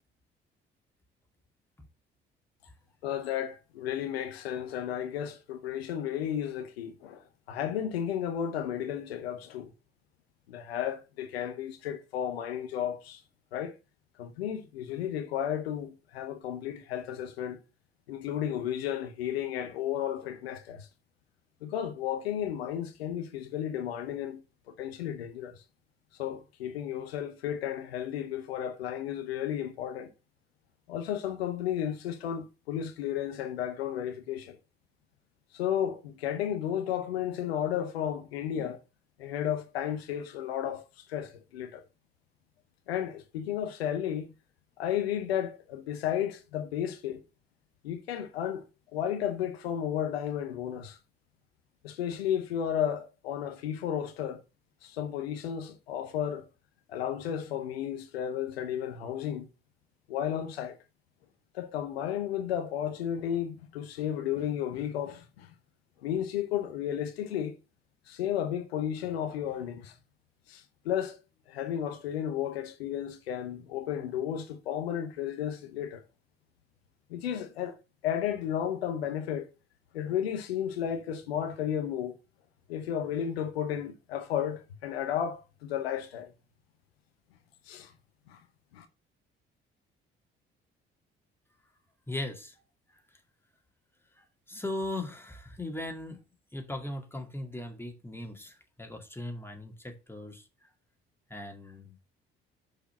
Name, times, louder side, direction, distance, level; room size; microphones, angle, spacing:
voice 1, 3.0-9.7 10.5-13.2 13.5-13.8 14.2-17.6 18.1-20.9 21.6-24.4 24.7-25.5 26.2-30.1 30.9-34.6 35.5-38.8 39.2-41.8 42.9-44.3 44.8-47.2 47.8-48.6 48.9-51.0 51.8-54.4 54.8-56.5 56.9-59.5 60.1-60.8 61.5-65.5 66.0-67.5 68.1-69.9 70.5-71.2 71.5-76.0 77.1-77.8 78.0-79.5 79.9-82.2 82.7-86.3 87.7-87.9 88.3-88.4 88.7-88.9, left 10 dB, 80° left, 0.8 m, -33 dB
voice 2, 92.1-92.6 92.9-93.0 94.2-96.2 96.5-100.7 101.3-101.9, left 1 dB, 5° left, 2.1 m, -38 dB
6.0 x 5.0 x 5.6 m
figure-of-eight pair, 45°, 30 cm